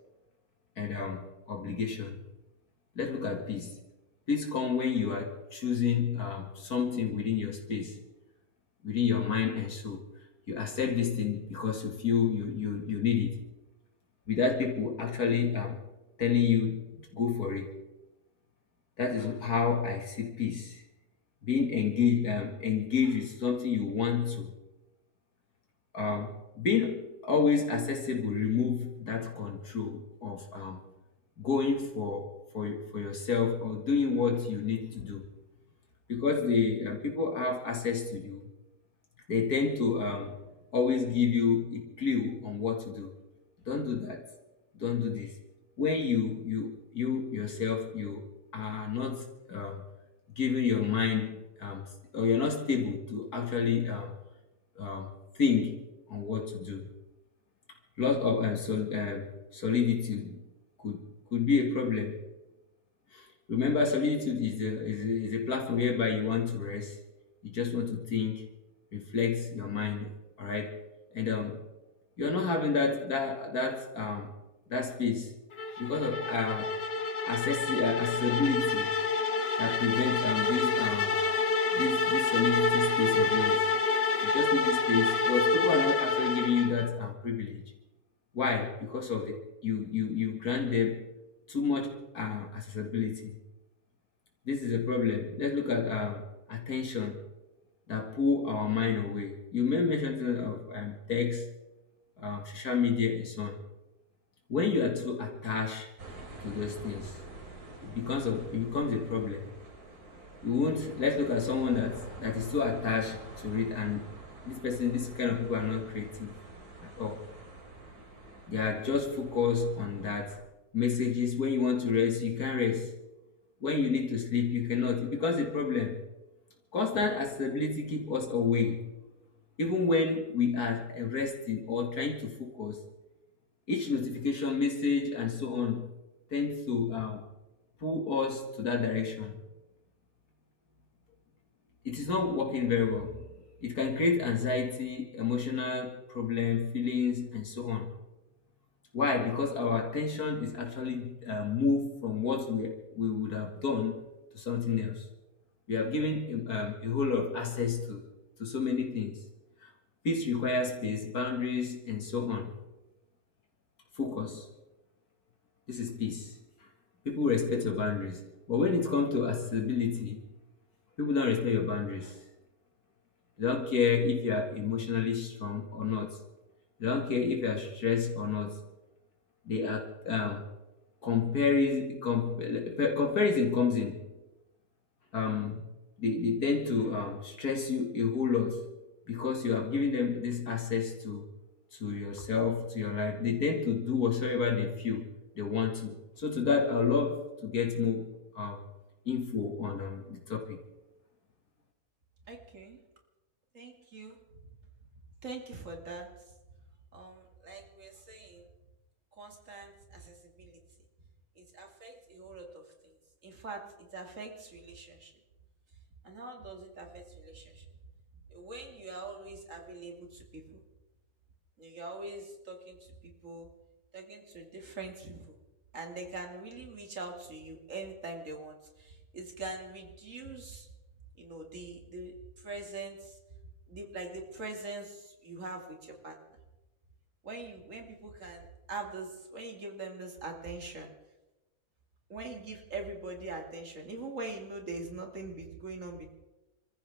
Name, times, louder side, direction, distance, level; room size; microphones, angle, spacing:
voice 1, 0.8-2.2 3.0-3.8 4.3-8.0 8.8-10.0 10.5-13.4 14.3-15.8 16.2-17.7 19.0-20.8 21.4-24.5 25.9-30.8 31.4-35.3 36.1-38.5 39.3-40.4 40.7-43.1 43.7-44.2 44.7-45.3 45.8-48.3 48.5-49.8 50.4-54.1 54.8-55.1 55.4-56.9 58.0-60.4 60.8-61.1 61.3-62.2 63.1-67.0 67.4-68.4 68.9-70.1 70.4-70.8 71.1-71.6 72.2-74.3 74.7-75.3 75.8-76.8 77.2-78.9 79.6-81.2 81.7-83.7 84.2-87.6 88.3-89.4 89.6-91.0 91.5-93.4 94.5-96.2 96.5-97.2 97.9-101.5 102.2-103.6 104.5-105.9 106.4-107.2 107.8-109.5 110.4-114.1 114.5-116.3 116.8-117.2 118.5-120.4 120.7-122.9 123.6-126.0 126.7-129.0 129.6-132.8 133.7-135.9 136.3-137.2 137.8-139.4 141.8-143.3 143.6-147.9 148.9-154.0 154.3-155.0 155.7-158.0 158.4-159.2 159.6-159.7 160.0-162.6 164.0-164.5 165.7-166.3 167.1-170.2 171.0-172.2 173.4-176.2 176.8-178.6 179.5-180.4 181.0-184.1 185.1-185.6 186.0-188.7 189.1-191.2 191.7-195.1 195.4-198.6 199.1-200.6, left 6 dB, 90° left, 2.5 m, -30 dB
sound 1, 75.6-86.9, left 4 dB, 45° left, 1.2 m, -28 dB
sound 2, 106.0-120.4, right 2 dB, 80° right, 3.3 m, -47 dB
voice 2, 202.3-202.8 203.5-204.2 205.2-206.1 206.9-208.5 209.2-210.6 211.4-212.6 213.2-215.1 216.0-217.6 218.3-220.6 221.6-223.5 223.9-225.4 225.7-230.7 231.2-233.2 233.7-236.1 237.2-240.9 242.1-246.1, right 2 dB, 55° right, 2.7 m, -43 dB
28.0 x 14.5 x 3.5 m
omnidirectional pair, 1.6 m